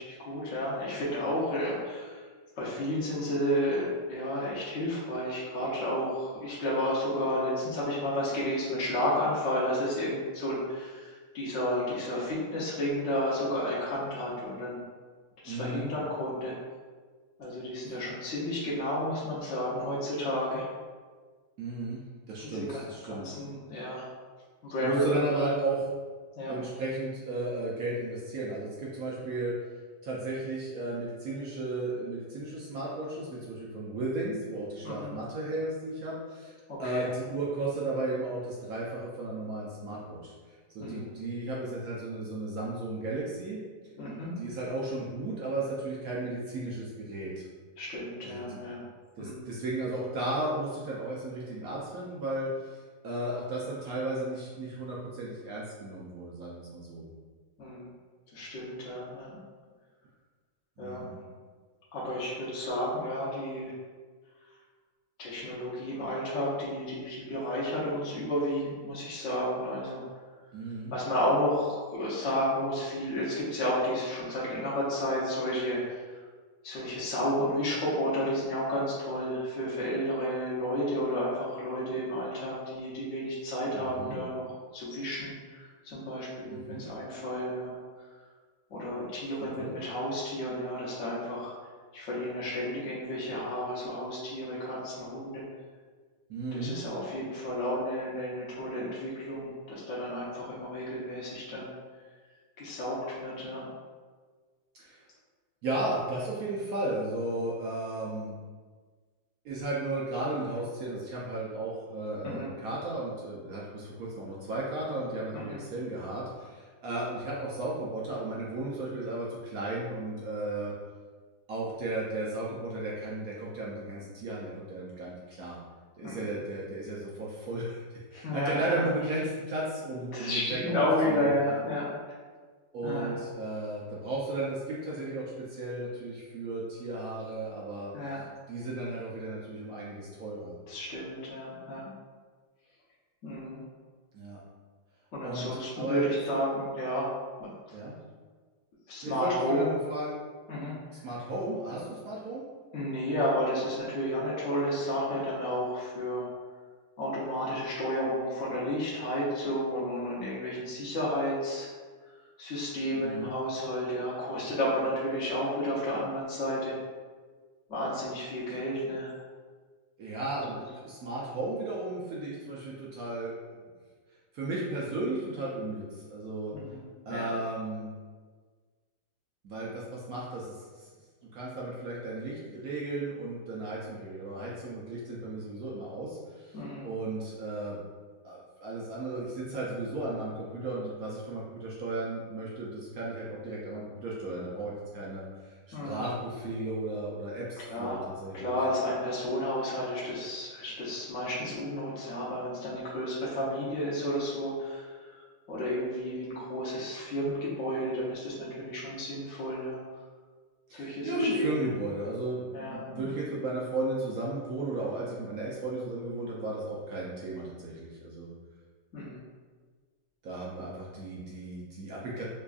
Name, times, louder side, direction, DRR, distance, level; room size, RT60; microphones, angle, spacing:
voice 1, 0.0-2.2 2.6-14.8 15.4-16.5 17.4-20.6 22.4-22.7 23.1-24.1 24.6-25.3 26.4-26.6 34.8-35.1 36.7-37.1 40.8-41.1 44.0-44.3 47.8-48.8 49.2-49.4 57.6-57.9 58.3-59.4 60.8-61.1 61.9-63.7 65.2-70.0 70.9-76.0 76.6-84.5 84.7-87.7 88.7-91.5 91.9-95.4 96.5-101.7 102.6-103.7 112.2-112.5 115.3-115.6 126.0-126.3 128.1-128.8 130.1-131.9 132.8-133.2 137.9-138.2 140.7-141.9 143.2-143.6 145.1-147.1 148.9-149.7 150.5-150.7 152.7-156.2 157.0-161.7 162.4-166.7 167.7-169.1 170.5-170.6 176.5-176.8 177.1-177.3 186.5-186.9 195.7-196.0 197.7-198.0 198.3-205.2 205.5-209.8 210.8-211.6 212.5-213.2 218.9-219.2, equal, 60° left, -7 dB, 0.8 m, -32 dB
voice 2, 15.4-15.9 17.9-18.0 21.6-22.0 22.3-23.3 23.7-23.8 24.8-25.9 26.5-29.5 30.0-36.5 36.8-40.3 40.7-43.6 44.4-47.4 48.2-48.6 49.2-57.1 60.8-61.2 70.5-70.9 83.7-84.2 86.5-86.9 89.6-89.8 96.3-96.8 104.8-105.0 105.6-108.3 109.4-120.7 121.5-125.6 126.0-127.8 128.1-131.3 132.7-137.9 138.5-140.6 144.1-144.4 145.2-145.5 145.8-146.1 147.7-147.9 149.0-150.2 151.0-152.5 162.9-163.3 170.0-170.6 170.8-173.6 174.3-176.5 177.1-177.9 179.4-180.9 181.3-187.8 188.2-198.5 210.7-218.3 220.2-222.2, right 2 dB, 80° right, -5 dB, 0.7 m, -34 dB
5.0 x 2.4 x 2.3 m, 1.5 s
omnidirectional pair, 2.2 m